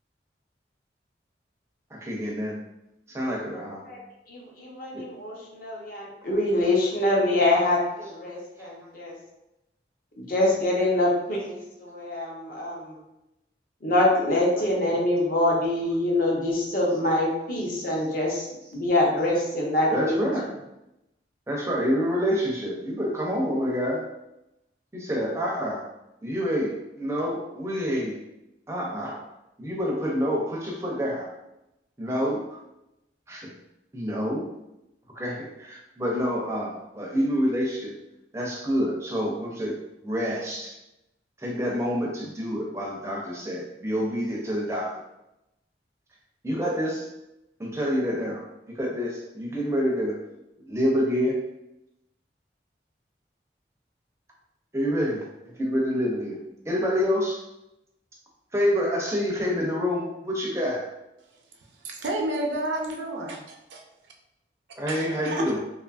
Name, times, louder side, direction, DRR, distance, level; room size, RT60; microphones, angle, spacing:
voice 1, 1.9-2.6 3.1-3.8 4.9-5.1 8.6-8.7 14.6-14.7 19.9-20.5 21.5-24.0 24.9-25.9 26.2-28.2 28.7-29.2 29.6-31.3 32.0-32.6 33.3-33.5 33.9-34.5 35.1-37.9 38.3-40.8 41.4-45.0 46.4-47.1 47.6-50.2 50.7-51.4 54.7-56.4 56.6-57.4 58.5-60.9 64.8-65.6, equal, 15° right, -2 dB, 0.4 m, -27 dB
voice 2, 3.5-4.0 4.3-9.1 10.2-12.9 13.8-18.5 18.7-20.2, left 1 dB, 50° left, -2 dB, 0.7 m, -25 dB
voice 3, 61.8-63.8 64.9-65.6, right 1 dB, 90° right, 1 dB, 0.5 m, -31 dB
2.8 x 2.4 x 2.3 m, 0.90 s
head